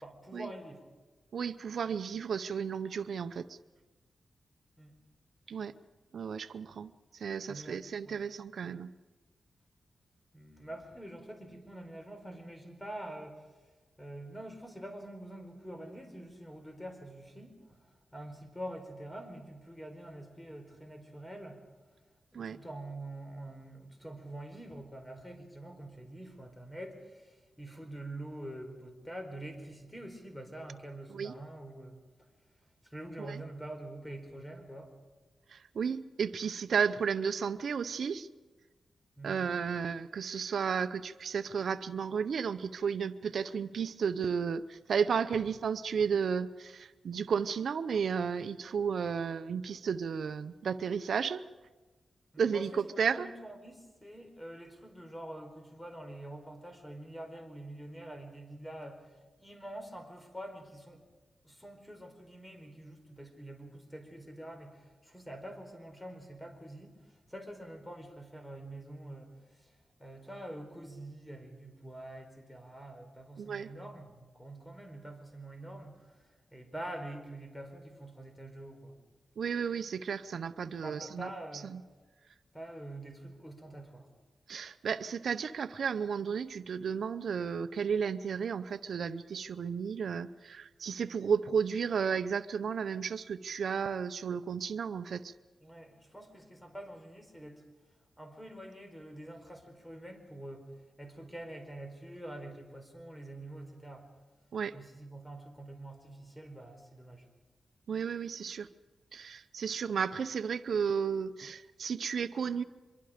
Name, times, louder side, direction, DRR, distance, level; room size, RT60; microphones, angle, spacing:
voice 1, 0.0-0.9 4.8-5.0 7.5-8.2 10.3-13.7 14.0-21.7 22.3-32.3 32.8-35.0 39.2-39.4 52.3-61.0 61.4-79.0 80.8-81.8 82.5-84.1 95.6-97.6 98.2-104.1 104.7-107.3, right 1 dB, 10° left, 6 dB, 4.5 m, -46 dB
voice 2, 1.3-3.6 5.5-5.7 6.1-8.9 22.3-22.6 31.1-31.3 33.2-33.4 35.5-38.3 39.2-51.4 52.4-53.3 73.4-73.7 79.4-81.3 81.7-81.8 84.5-95.3 104.5-104.8 107.9-108.7 109.1-112.6, right 6 dB, 75° right, 12 dB, 0.6 m, -33 dB
25.0 x 23.0 x 5.1 m, 1.3 s
cardioid pair, 75°, 0 cm